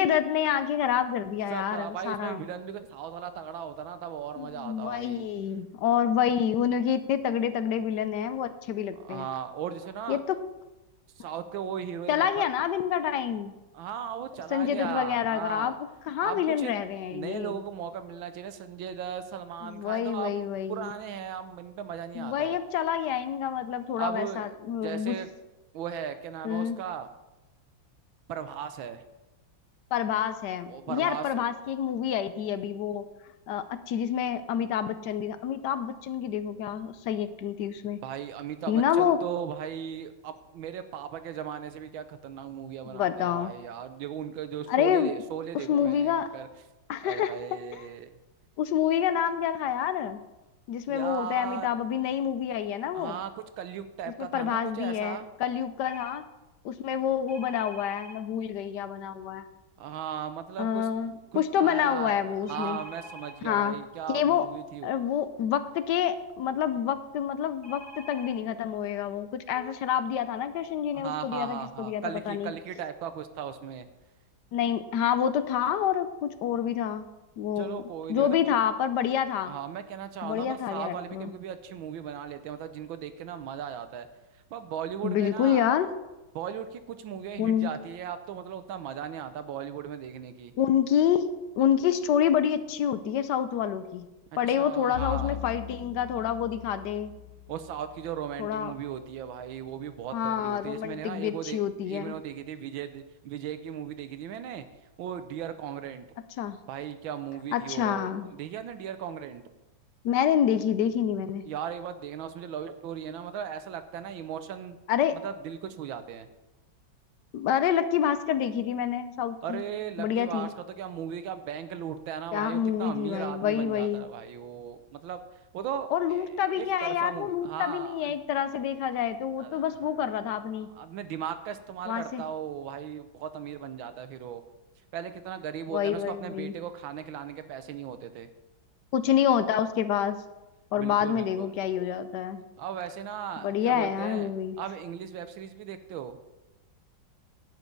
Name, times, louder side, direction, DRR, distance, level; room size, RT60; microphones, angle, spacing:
voice 1, 0.0-2.5 4.4-9.3 10.1-10.4 12.1-13.5 14.5-15.7 16.1-17.6 19.6-20.9 22.1-25.2 26.4-26.8 29.9-33.0 33.5-38.0 38.7-39.2 42.8-43.6 44.7-45.1 45.7-46.3 46.9-47.3 47.7-47.8 48.6-50.2 50.7-53.2 54.1-56.2 56.6-59.4 60.6-62.8 63.4-63.8 64.1-64.5 64.8-72.5 74.5-77.1 77.4-77.8 78.1-79.5 80.2-81.3 85.0-85.9 87.4-87.7 90.6-91.2 91.6-94.1 94.4-97.1 98.4-98.7 100.1-102.2 106.4-106.6 107.5-108.3 110.0-111.4 114.9-115.2 117.3-119.6 120.0-120.5 122.3-124.1 125.9-130.7 131.9-132.2 135.7-136.5 138.9-140.2 140.7-142.4 143.4-144.6, left 9 dB, 70° left, 12 dB, 1.2 m, -28 dB
voice 2, 1.5-5.3 9.0-10.2 11.2-12.4 13.7-15.8 16.2-16.8 17.1-20.3 20.7-22.6 24.0-24.5 24.8-25.3 25.7-27.1 28.3-29.0 30.7-31.5 38.0-46.5 47.0-48.1 50.9-51.7 52.9-53.3 53.6-55.3 59.8-60.9 61.3-64.9 70.9-73.9 77.6-78.4 79.5-84.1 84.5-85.7 86.3-90.5 94.5-95.4 97.5-101.6 101.9-104.6 105.0-106.1 106.7-109.4 111.5-114.8 115.1-116.3 119.4-120.5 120.8-125.2 125.5-128.2 129.4-130.2 130.7-134.4 134.9-138.3 140.8-141.5 141.8-141.9 142.6-144.3 144.6-146.2, right 9 dB, 90° right, 10 dB, 1.5 m, -37 dB
sound 1, 55.8-56.1 57.3-58.2 62.5-63.3 67.6-68.3 69.1-69.2 69.5-69.7, equal, 15° left, 3.2 m, -45 dB
Bowed string instrument, 94.9-99.5, left 13 dB, 35° left, 2.1 m, -40 dB
10.5 x 8.5 x 5.2 m, 1.0 s
omnidirectional pair, 2.1 m